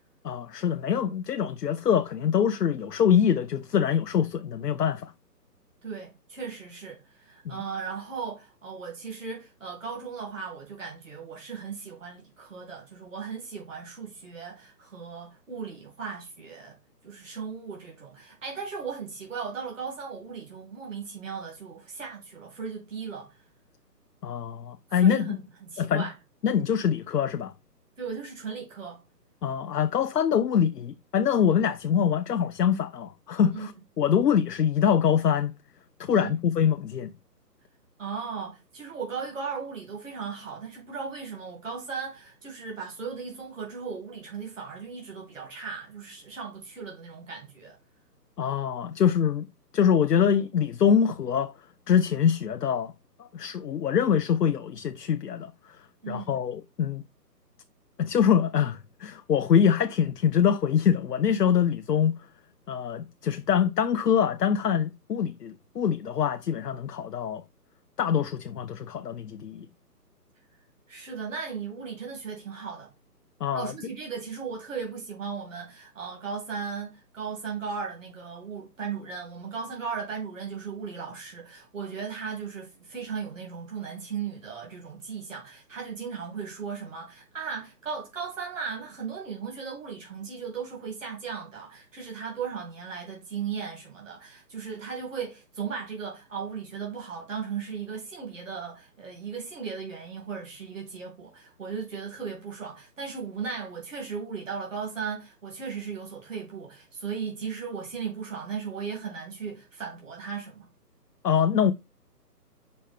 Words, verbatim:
啊，是的，没有这种决策肯定都是有受益的，就自然有受损的，没有办法。对，确实是。嗯。嗯、然后呃，我其实呃高中的话，我就感觉我是很喜欢理科的，就是我很喜欢数学和物理、化学，就是生物这种。哎，但是我很奇怪，我到了高三，我物理就莫名其妙的就下去了，分儿就低了，哦，哎，那所以很很奇反怪。那你就是理科是吧？对，我就是纯理科。啊啊，高三的物理，哎，那我们俩情况完正好相反啊。嗯。我的物理是一到高三突然嗯。突飞猛进。哦，其实我高一高二物理都非常好，但是不知道为什么我高三就是把所有的一综合之后，我物理成绩反而就一直都比较差，就是上不去了的那种感觉。哦，就是就是我觉得理综和之前学的是我认为是会有一些区别的。然嗯。后嗯，就是呃，我回忆还挺挺值得回忆的。我那时候的理综，呃，就是单单科啊，单看物理物理的话，基本上能考到，大多数情况都是考到年级第一。是的，那你物理真的学的挺好的。哦，啊，这说起这个，其实我特别不喜欢我们呃高三、高三、高二的那个物班主任。我们高三、高二的班主任就是物理老师，我觉得他就是非常有那种重男轻女的这种迹象。他就经常会说什么啊，高高三啦，那很多女同学的物理成绩就都是会下降的，这是他多少年来的经验什么的。就是他就会总把这个啊物理学的不好当成是一个性别的呃一个性别的原因或者是一个结果，我就觉得特别不爽。但是无奈我确实物理到了高三，我确实是有所退步，所以即使我心里不爽，但是我也很难去反驳他什么。啊，那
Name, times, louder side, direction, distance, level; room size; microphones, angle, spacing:
voice 1, 0.2-5.1 24.2-25.4 25.8-26.0 26.4-27.5 29.4-33.7 34.0-35.5 36.0-37.1 48.4-49.5 49.7-51.5 51.9-52.9 53.2-55.5 56.1-57.0 58.0-62.2 62.7-67.4 68.0-69.7 73.4-73.7 111.2-111.7, left 8 dB, 70° left, 0.7 m, -24 dB
voice 2, 5.8-16.8 17.0-23.4 25.0-26.1 28.0-29.0 33.5-33.7 36.1-36.4 38.0-47.8 56.0-56.4 70.9-72.9 73.5-110.7, right 6 dB, 50° right, 2.9 m, -37 dB
5.6 x 5.3 x 3.5 m
hypercardioid pair, 170°, 49 cm